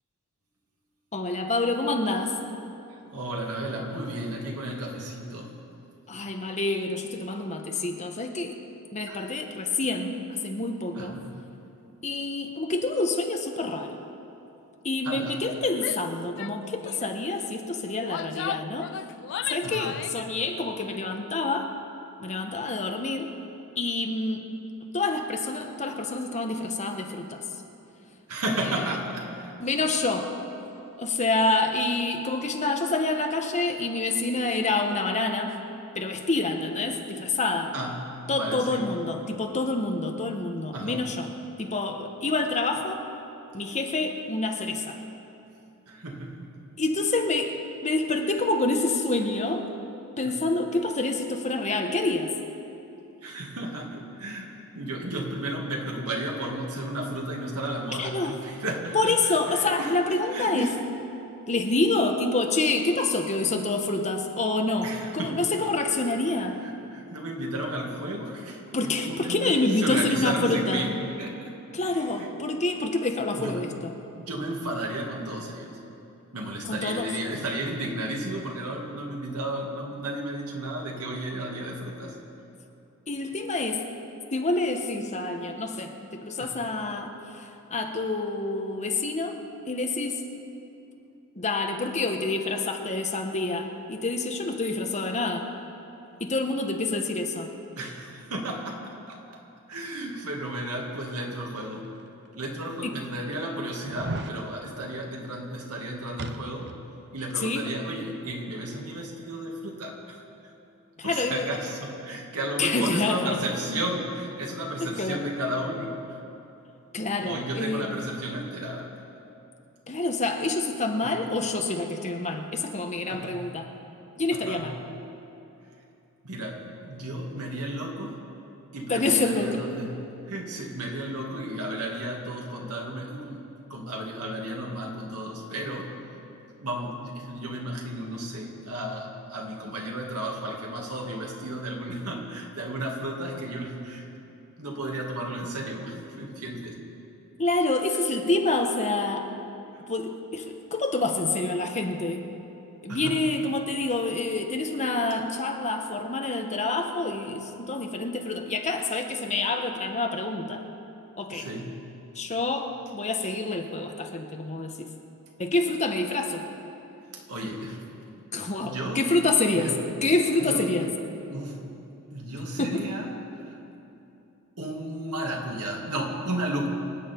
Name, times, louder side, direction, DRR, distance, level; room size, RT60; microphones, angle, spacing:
voice 1, 1.1-2.4 6.1-8.5 8.9-11.2 12.0-14.0 14.8-18.9 19.5-21.7 22.2-23.3 23.8-24.5 24.9-27.4 29.6-30.3 31.0-35.6 35.9-37.7 38.3-41.3 41.6-43.0 43.5-45.0 46.8-49.7 50.2-52.3 57.9-58.4 58.9-60.7 61.5-66.6 68.7-70.8 71.7-73.9 76.6-77.1 83.1-83.9 84.3-89.4 89.6-90.3 91.4-95.5 96.2-97.6 102.8-103.0 107.3-107.7 111.0-111.5 112.6-113.4 114.8-115.3 116.9-118.0 119.9-123.7 124.2-124.8 128.9-129.7 147.4-149.3 149.9-152.2 152.8-160.6 161.2-161.5 162.1-164.9 165.4-166.4 168.3-170.9 172.6-172.8, left 3 dB, 30° left, 4 dB, 1.2 m, -27 dB
voice 2, 2.9-5.5 9.1-9.3 10.9-11.3 15.0-15.4 19.6-20.0 28.3-29.6 37.7-38.0 38.3-38.9 40.7-41.0 45.9-46.5 53.2-60.0 60.3-60.8 64.8-65.4 66.6-71.5 71.8-72.3 73.4-73.7 74.2-75.8 76.3-82.2 86.4-86.5 97.8-98.8 99.1-99.4 99.7-101.9 102.3-106.7 107.1-110.2 111.0-116.2 117.2-118.9 123.1-123.4 124.3-124.7 126.2-128.2 128.7-130.0 130.3-133.4 133.7-135.9 136.6-144.0 144.6-146.8 152.9-153.3 161.3-161.8 167.1-167.8 168.1-168.2 168.6-169.1 169.5-169.8 170.4-170.7 171.3-171.6 172.1-173.1 173.4-173.6 174.6-176.7, right 1 dB, 80° right, 0 dB, 2.3 m, -33 dB
Female speech woman speaking / Yell, 15.8-16.1 16.4-16.6 16.8-17.2 17.8-20.3, left 8 dB, 55° left, 0.4 m, -35 dB
sound 1, 101.8-101.9 102.6-102.7 103.8-104.4 106.2-106.9 107.2-107.3, right 2 dB, 50° right, 0.7 m, -35 dB
26.0 x 9.1 x 4.6 m, 2.8 s
head